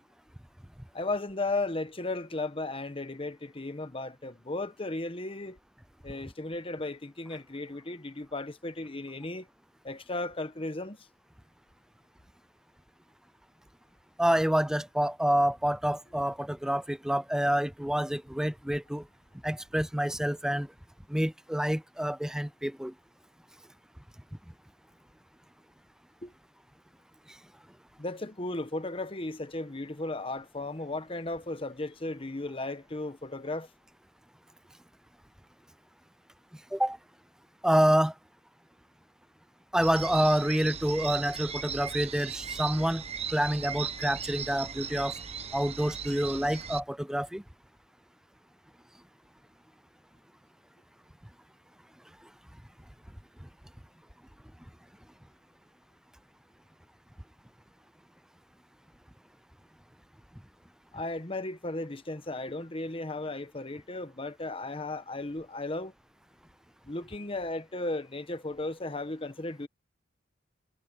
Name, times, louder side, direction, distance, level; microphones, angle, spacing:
voice 1, 0.9-5.6 6.0-9.5 9.8-11.0 26.2-26.3 28.0-33.7 60.9-65.9 66.9-69.7, left 2 dB, 30° left, 1.2 m, -35 dB
voice 2, 14.2-19.0 19.4-20.7 21.1-22.9 36.7-37.0 37.6-38.1 39.7-43.0 43.3-45.1 45.5-47.4, equal, 5° right, 0.4 m, -27 dB
sound 1, 39.8-46.8, right 7 dB, 35° right, 1.1 m, -38 dB
head